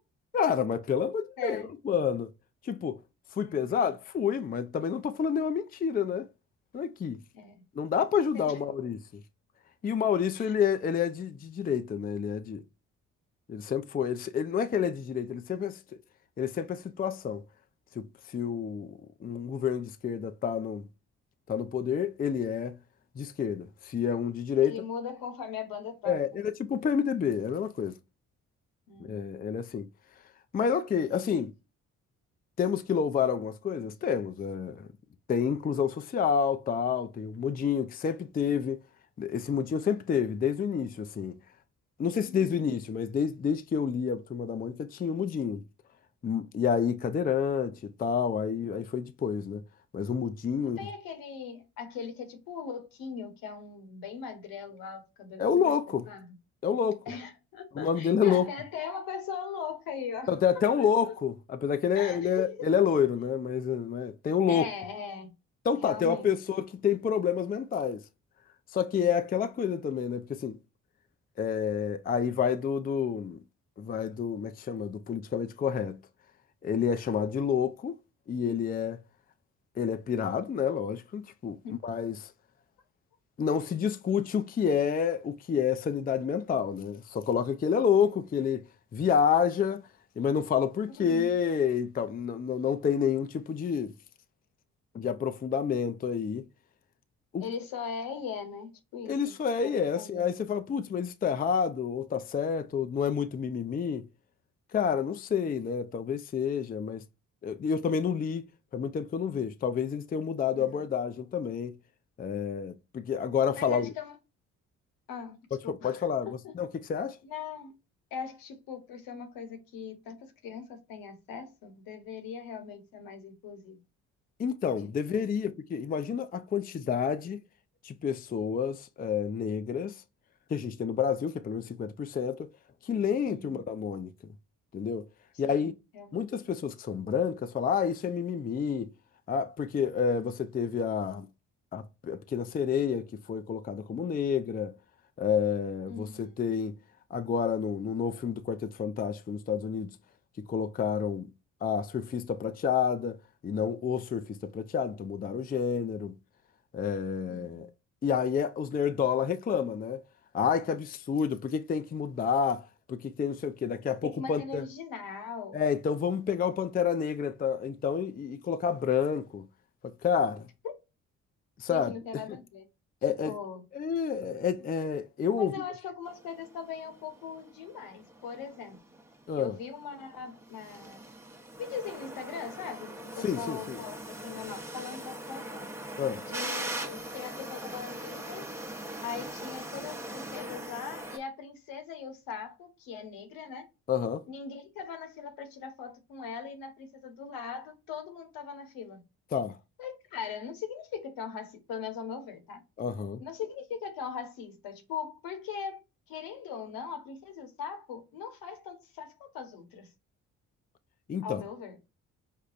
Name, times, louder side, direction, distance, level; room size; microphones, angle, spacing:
voice 1, 0.3-2.3 2.6-3.0 3.3-6.3 6.7-7.2 7.8-9.0 9.8-12.6 13.5-15.8 16.4-17.4 18.0-18.1 18.3-20.8 21.5-22.8 23.2-24.8 26.1-28.0 29.1-29.9 30.5-31.5 32.6-34.9 35.3-38.8 39.2-41.4 42.0-45.6 46.2-49.6 49.9-50.8 55.4-56.0 56.6-57.0 57.8-58.5 60.3-64.6 65.7-68.0 68.7-70.6 71.4-73.4 73.8-76.0 76.6-78.0 78.3-79.0 79.8-82.3 83.4-88.7 88.9-89.9 90.2-94.0 94.9-96.5 97.3-97.5 99.1-104.1 104.7-107.0 107.4-108.4 108.7-111.8 112.2-113.9 115.7-117.2 124.4-127.4 127.8-130.0 130.5-132.5 132.8-134.1 134.7-135.1 135.4-135.7 136.1-138.9 139.3-141.3 141.7-144.8 145.2-146.7 147.1-150.0 150.4-151.3 151.6-153.2 153.4-156.2 156.7-157.7 158.0-160.0 160.3-162.6 162.9-164.6 165.5-169.5 169.8-170.5 171.6-171.9 173.0-173.4 173.7-175.5 179.3-179.6 183.2-183.8 186.0-186.2 193.9-194.2 199.3-199.6 202.8-203.2 211.1-211.4, left 7 dB, 25° left, 0.4 m, -29 dB
voice 2, 1.4-1.7 3.4-3.9 7.3-7.6 8.3-8.5 10.4-10.5 24.6-26.2 28.9-29.6 31.3-31.5 42.2-42.7 50.6-55.7 56.1-56.3 57.1-60.3 60.8-61.1 61.9-62.6 64.5-65.3 65.8-66.3 81.6-81.8 91.0-91.3 97.4-99.3 99.6-100.3 110.5-110.8 113.5-114.1 115.1-115.4 115.6-116.0 116.4-116.5 117.2-117.7 118.1-123.8 125.1-125.3 133.2-133.6 135.4-136.3 145.9-146.3 157.3-157.7 164.0-165.6 170.6-170.8 171.7-172.7 173.2-173.6 175.4-178.8 179.3-181.0 181.6-184.0 184.2-185.7 186.2-188.5 189.0-193.7 194.3-199.0 199.8-202.6 203.2-209.9 211.2-211.8, left 6 dB, 75° left, 1.0 m, -40 dB
sound 1, 176.1-191.2, right 1 dB, 10° right, 0.9 m, -41 dB
5.0 x 2.2 x 2.4 m
supercardioid pair, 55°, 35 cm